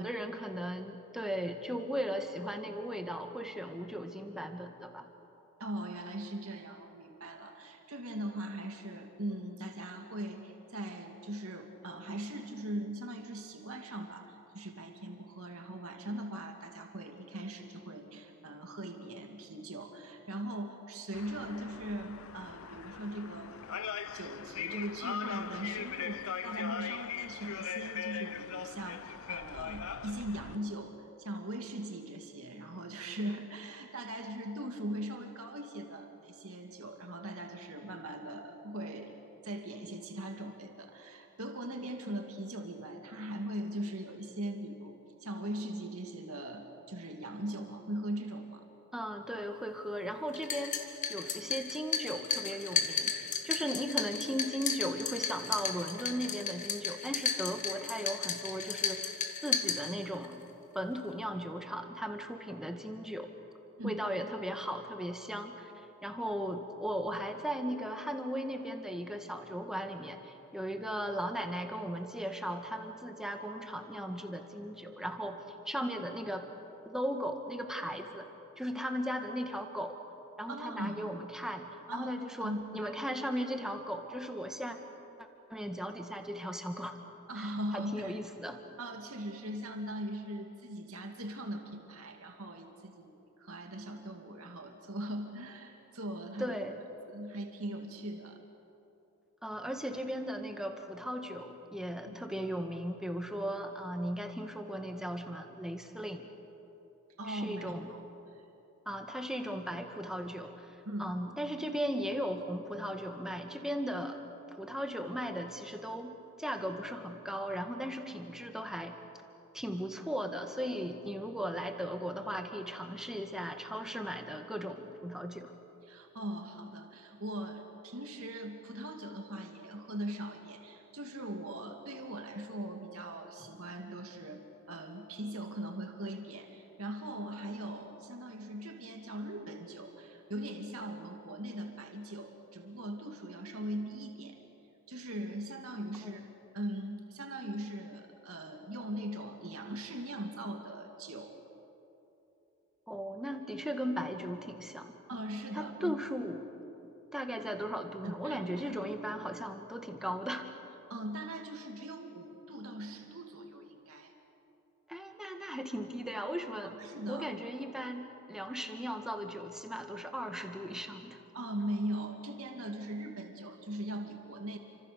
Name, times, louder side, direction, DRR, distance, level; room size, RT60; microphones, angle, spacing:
voice 1, 0.0-5.1 48.9-53.1 53.4-59.1 59.4-60.4 60.7-63.3 63.8-75.4 75.7-76.4 76.9-78.3 78.6-80.0 80.4-84.8 85.5-87.0 87.4-87.5 87.7-88.6 96.4-96.8 99.4-106.3 107.3-107.9 108.9-114.2 114.6-119.0 119.5-125.5 146.0-146.2 152.9-155.0 155.5-156.4 157.1-160.5 164.9-166.8 167.1-171.2, equal, ahead, 4 dB, 1.9 m, -37 dB
voice 2, 5.6-23.8 24.1-39.1 39.4-48.6 63.8-64.0 80.5-81.0 81.9-82.1 82.4-82.9 87.3-88.2 88.8-96.6 97.1-98.4 102.1-102.2 107.2-107.6 107.9-108.1 110.9-111.1 125.9-144.4 144.9-146.2 146.5-151.3 155.1-156.0 158.0-158.8 160.9-164.1 166.6-167.3 171.3-174.6, right 1 dB, 80° right, 3 dB, 2.4 m, -40 dB
sound 1, 21.1-30.6, left 8 dB, 70° left, 0.6 m, -40 dB
mixing ice drink, 50.3-60.3, left 6 dB, 35° left, 1.7 m, -34 dB
30.0 x 25.5 x 6.9 m, 2.9 s
head